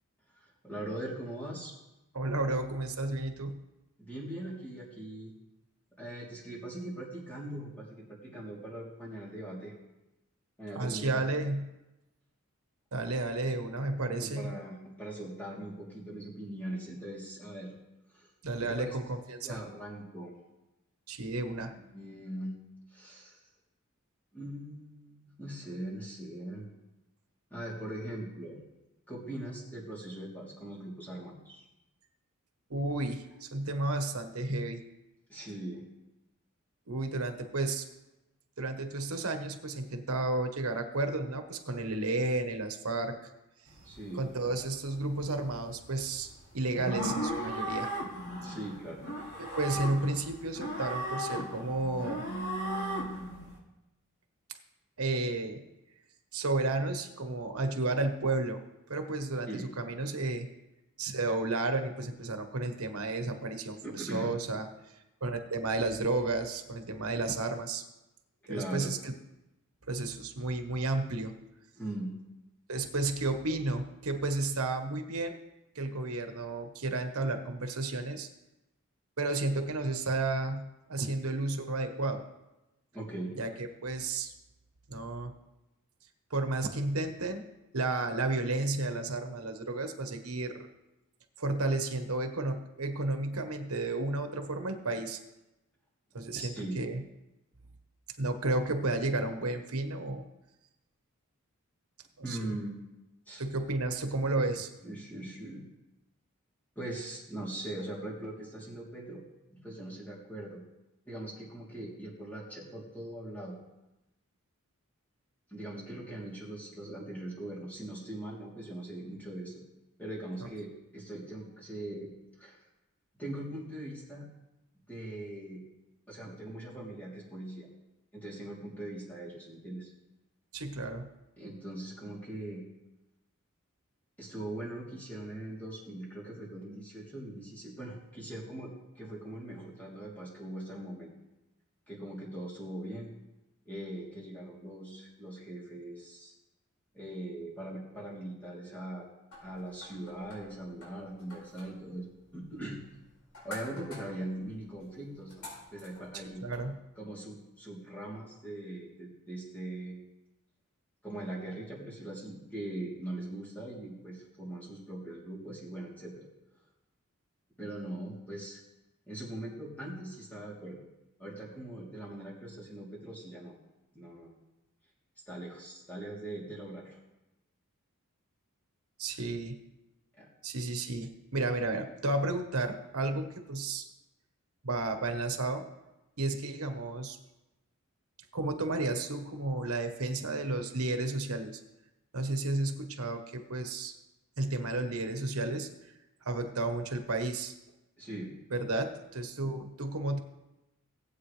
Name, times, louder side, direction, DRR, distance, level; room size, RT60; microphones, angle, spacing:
voice 1, 0.6-1.7 4.0-5.3 6.0-9.7 10.6-11.2 13.4-13.8 14.2-17.7 18.1-18.3 18.6-18.9 19.4-20.3 21.7-22.5 22.9-23.4 24.3-26.7 27.5-28.6 29.1-31.6 35.3-35.8 43.8-44.2 48.4-49.0 59.5-59.7 63.8-64.3 68.4-68.9 71.7-72.1 82.9-83.4 96.3-96.9 102.2-102.8 103.3-103.4 104.8-105.6 106.7-109.2 109.5-110.6 111.0-113.6 115.5-119.6 120.0-122.1 122.4-122.6 123.1-124.3 124.9-125.6 126.1-127.7 128.1-129.9 131.4-132.6 134.2-141.1 141.9-143.1 143.6-146.3 146.9-149.1 149.4-152.8 153.4-155.4 155.7-156.4 157.0-160.0 161.0-166.3 167.6-168.6 169.1-170.8 171.2-173.5 173.9-174.3 175.3-177.0 180.2-180.3 198.0-198.3, right 1 dB, 10° left, -6 dB, 3.3 m, -41 dB
voice 2, 2.1-3.6 10.7-11.6 12.9-14.5 18.4-19.6 21.1-21.7 32.7-34.8 36.9-37.8 38.6-43.1 44.2-47.9 49.4-52.2 55.0-55.6 56.3-58.6 58.9-60.5 61.0-64.7 65.2-67.8 68.5-69.1 69.9-71.3 72.7-75.4 75.7-78.3 79.2-82.2 83.4-84.3 84.9-85.3 86.3-87.4 87.7-90.7 91.4-95.2 96.1-97.0 98.2-100.3 102.2-102.6 103.4-104.7 130.5-131.1 156.4-156.8 179.0-179.6 180.4-183.9 184.6-185.6 186.2-187.2 188.3-191.6 192.1-194.0 194.4-195.7 196.2-197.5 198.5-200.2, right 2 dB, 80° right, 6 dB, 1.2 m, -32 dB
sound 1, 43.7-53.6, equal, 65° left, 2.7 m, -37 dB
sound 2, 149.3-156.6, left 1 dB, 80° left, 5.2 m, -50 dB
18.5 x 8.4 x 3.4 m, 0.97 s
head